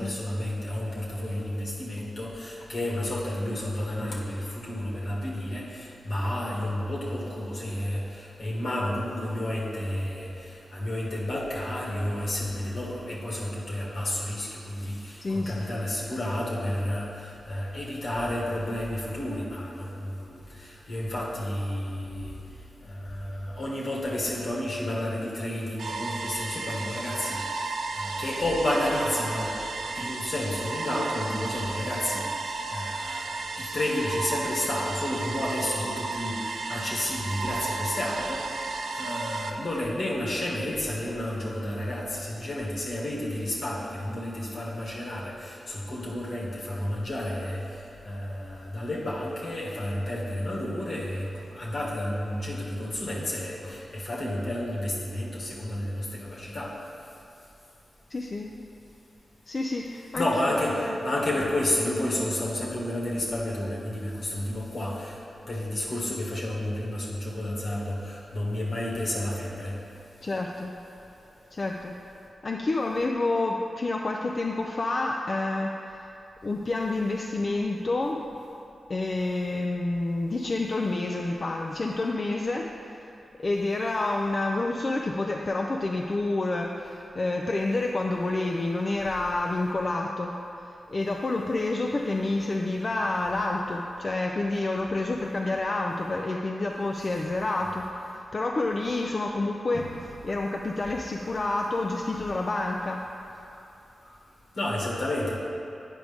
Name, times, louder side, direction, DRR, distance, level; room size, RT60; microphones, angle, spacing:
voice 1, 0.0-22.4 22.8-27.4 27.9-29.6 30.0-32.3 32.7-38.5 38.9-56.7 60.1-65.2 65.5-69.7 99.7-99.9 100.3-100.4 104.5-105.3, left 1 dB, 75° left, -5 dB, 1.6 m, -31 dB
voice 2, 15.2-15.7 58.1-58.5 59.5-60.3 60.8-60.9 70.2-70.7 71.5-72.0 72.4-76.0 76.4-78.3 78.9-82.8 83.4-90.4 90.9-99.9 100.2-103.0, left 2 dB, 50° left, 1 dB, 0.4 m, -28 dB
sound 1, 25.8-39.5, right 3 dB, 80° right, 0.4 m, -33 dB
9.1 x 5.1 x 3.5 m, 2.8 s
cardioid pair, 55°, 0 cm